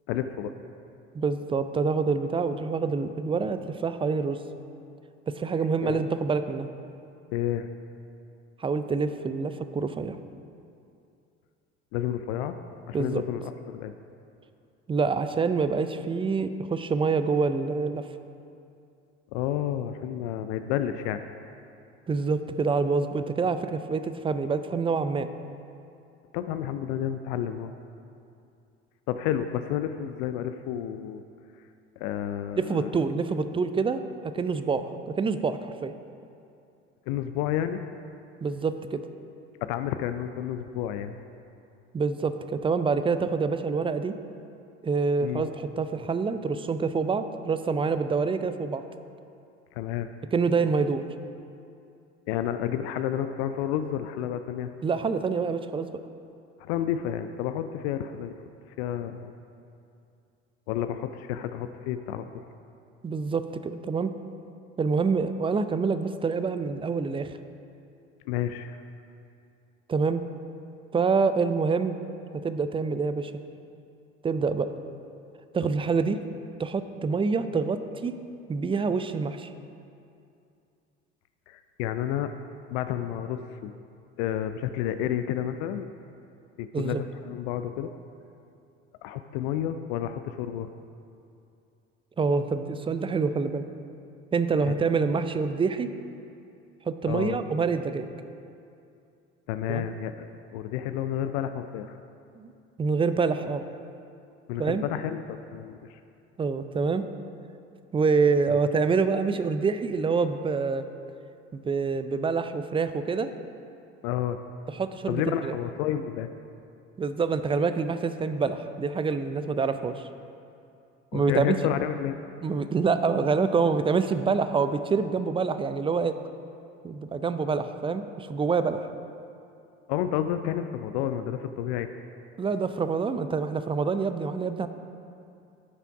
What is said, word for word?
ألفه بقى. بالضبط، هتاخد البتاع وتروح واخد ال- الورقة تلفها حوالين الرز. بس في حاجة مهمة لازم تاخد بالك منها. إيه؟ حاول تلف اللفة تكون رفيعة. لازم رفيعة عشان يبقى من بالظبط. أحسن الآية. لا، عشان ما يبقاش فيه يخش مية جوه اللفة. آه عشان ما, ما يتبلش يعني. بالظبط كده، على المظبوط. انت كده على فكرة في بقيت تفهم، يبقى تفهم نوعا ما. طب يا عم الحمد لله، أنا بتعلم أهو. طب حلو، بس أنا ألفه إزاي بقى ألفه؟ لف آه. بالطول، لف بالطول كده، اكنه صباع، اكنه صباعك حرفيا. كأنه صباع يعني. بالظبط كده. أتعامل كأنه كأنه صباع يعني. بالظبط كده تمام. بعد كده تاخد يا باشا الورقة دي، آه خلاص، مم. تحطها في الحلة، ترصهم كده فوق بعض، رصة معينة بالدورية كده فوق بعض، تمام. اكنه داير ما يدور. يعني أنا أجيب الحلة اللي أنا كنت عامل فيها رز ولا حلة بقى تانية؟ لا، حلة تانية بقى يا باشا، خلاص بقى. حلة نضيفة يعني. طب أحط فيها الحلة دي، أحط فيها ولا ما أحطش فيها حاجة؟ أحط فيها بتاع على طول. بالظبط كده تمام. المهم، وانا هكمل لك بس الطريقة بقى من الاول للاخر. ماشي. تمام. فالمهم، هتبدأ تعمل ايه يا باشا؟ تبدأ بقى تاخد الحلة دي، تحط مية تغطي بيها وش المحشي. يعني أنا بعد ما أرصه آه، بشكل دائري كده مثلا، يكون لازم بالظبط. حوالين بعضه كده، أحط مية ولا أحط شوربة؟ اه، طب السؤال ده حلو، خلي بالك. انت لو حلو. هتعمل المحشي ورديحي، حط ميه اه ومرق دجاج. تمام. تمام. يا ورديح اللي هو من غير بلح وفراخ. من غير بلح، اه. من غير بلح فاهم. يعني؟ طب تمام ماشي. اه تمام. ماشي. وهتعمله بقى مش ارداحي، اللي هو ب... ب... ببلح وفراخ وكده، اه. تحط طب ليه شوربه بلح؟ طب الفراخ. ما صايم وبتاع. بالظبط. انت خلي بالك، المحشي لازم يتعمل بلح، دي حاجه اللي الناس ما تعرفهاش. هو ما في بيتعملش. هيفطر عليه ولا ايه؟ ما بي... لا، خلي بالك، هو ما بيتعملش ببلح، هو بيتشرب جنبه بلح، يعني اللي هو ايه، بيبقى جنبه بلح، فاهم، مش جواه بلح. اه انت قصدك يعني في رمضان ولا ده في الطبيعي؟ لا، ده في رمضان. ما انت، ما احنا في رمضان يا ابني، واحنا يا ابني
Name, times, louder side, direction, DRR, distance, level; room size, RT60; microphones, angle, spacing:
voice 1, 0.1-0.5 5.8-6.0 7.3-7.7 11.9-12.6 12.9-13.9 19.3-21.2 26.3-27.7 29.1-31.2 32.0-33.0 37.1-37.8 39.6-41.1 45.2-45.5 49.7-50.1 52.3-54.7 56.6-58.4 58.8-59.3 60.7-62.3 68.3-68.8 81.5-82.3 82.7-83.7 84.2-85.9 86.6-87.9 89.0-90.7 94.6-94.7 97.1-97.4 99.5-100.3 100.5-102.0 104.5-106.0 114.0-114.4 115.1-116.3 121.1-122.2 129.9-131.9, left 10 dB, 65° left, 9 dB, 0.5 m, -30 dB
voice 2, 1.1-4.4 5.3-6.7 8.6-10.2 12.9-13.2 14.9-18.0 22.1-25.3 32.6-34.9 35.1-35.9 38.4-39.0 41.9-44.1 44.8-48.8 50.3-51.0 54.8-55.9 63.0-64.1 64.8-67.3 69.9-70.2 70.9-72.0 72.4-73.3 74.2-74.7 75.5-76.2 76.6-78.1 78.5-79.5 86.7-87.0 92.2-93.7 94.3-95.9 96.9-98.1 99.7-99.9 102.4-102.5 102.8-103.6 104.6-104.8 106.4-107.1 107.9-110.8 111.5-113.3 114.7-115.6 117.0-120.1 121.1-121.6 122.4-126.1 126.8-128.9 132.4-134.7, right 4 dB, 15° right, 11 dB, 0.4 m, -26 dB
9.5 x 5.7 x 4.7 m, 2.6 s
hypercardioid pair, 60°, 34 cm